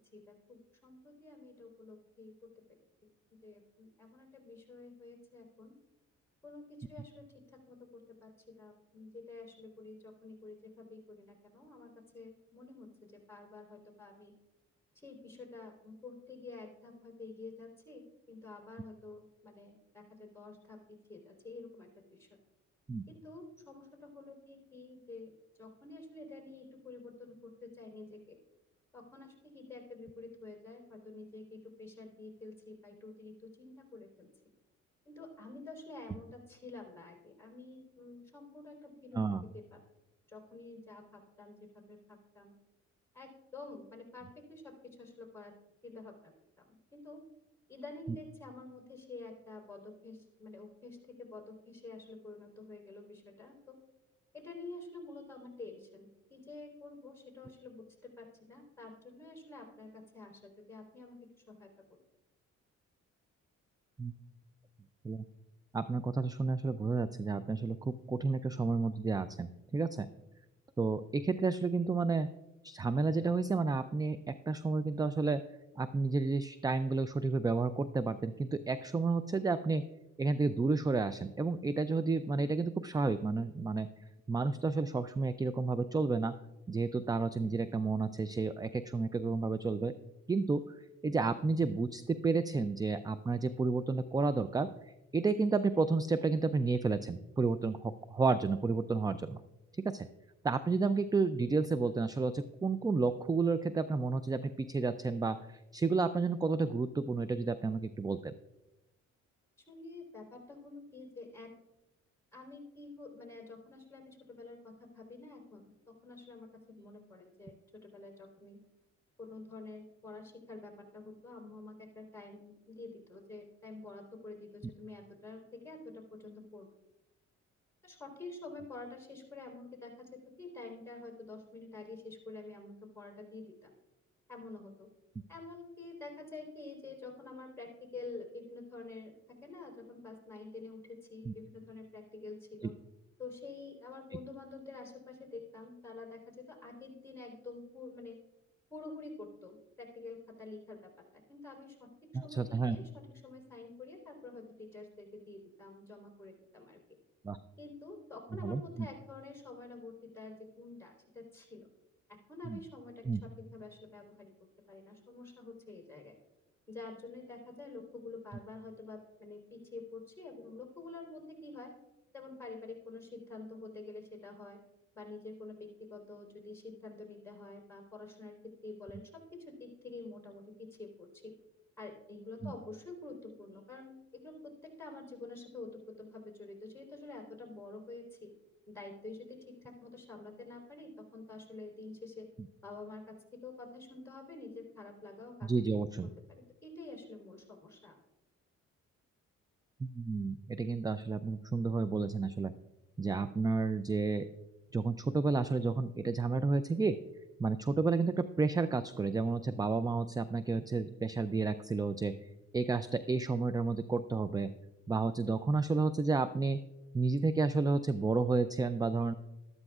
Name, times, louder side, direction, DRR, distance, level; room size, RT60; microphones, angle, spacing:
voice 1, 0.1-2.3 3.0-3.1 3.4-5.7 6.4-7.3 7.7-8.3 8.6-14.3 14.9-20.8 21.1-22.4 23.1-25.3 25.6-28.4 28.9-34.3 35.1-39.2 39.5-39.8 40.3-41.6 41.9-42.5 43.1-45.5 45.8-46.1 46.7-47.2 47.7-53.8 54.3-61.2 61.5-61.7 109.7-111.5 112.3-115.7 116.0-117.5 117.8-118.6 119.2-126.7 127.8-133.7 134.3-134.9 135.3-142.7 143.2-148.2 148.7-151.9 152.2-156.8 157.6-161.7 162.1-164.3 164.7-166.2 166.7-171.7 172.1-174.6 174.9-178.3 178.6-179.0 179.5-181.3 181.8-188.3 188.7-192.3 192.6-195.5 196.3-198.0, left 3 dB, 10° left, 0 dB, 3.8 m, -49 dB
voice 2, 65.7-70.1 70.8-72.3 72.6-75.4 75.8-79.8 80.2-83.9 84.3-86.4 86.7-89.9 90.3-90.7 91.0-94.7 95.1-99.4 99.7-100.1 100.4-108.3 141.3-141.4 142.6-142.7 152.1-152.8 157.2-157.4 158.4-158.9 162.5-162.6 163.1-163.2 182.4-182.5 195.4-196.1 199.8-202.5 203.0-204.3 204.7-207.0 207.4-212.2 212.5-214.5 214.9-216.6 216.9-219.1, right 4 dB, 15° right, 13 dB, 0.3 m, -31 dB
13.0 x 12.5 x 2.4 m, 0.95 s
cardioid pair, 90°, 30 cm